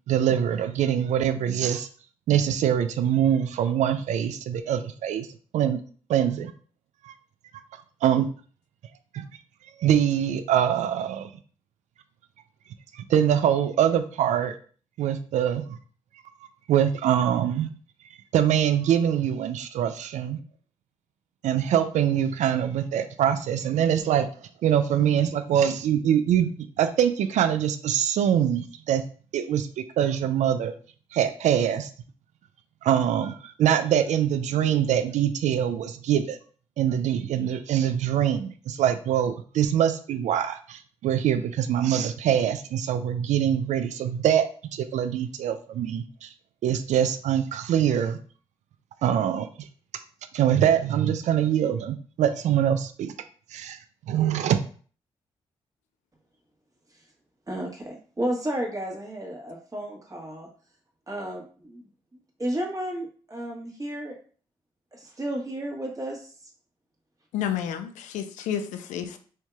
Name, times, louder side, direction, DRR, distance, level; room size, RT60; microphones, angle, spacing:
voice 1, 0.1-1.9 2.3-5.3 5.5-5.8 6.1-6.5 7.0-7.1 8.0-8.3 9.1-9.3 9.8-11.3 13.1-14.6 15.0-15.8 16.7-17.7 18.3-20.4 21.4-24.3 24.6-26.5 26.8-29.0 29.3-30.7 31.1-31.9 32.8-36.4 36.8-44.5 44.7-46.3 46.6-48.2 49.0-49.7 50.3-53.1 53.5-53.8 54.1-54.6, right 9 dB, 75° right, 10 dB, 0.4 m, -24 dB
voice 2, 57.5-60.5 61.1-61.8 62.4-64.2 64.9-66.3, right 1 dB, 30° right, 0 dB, 1.3 m, -32 dB
voice 3, 67.3-69.2, left 9 dB, 85° left, 8 dB, 0.4 m, -30 dB
4.5 x 2.7 x 2.3 m, 0.42 s
supercardioid pair, 50°, 12 cm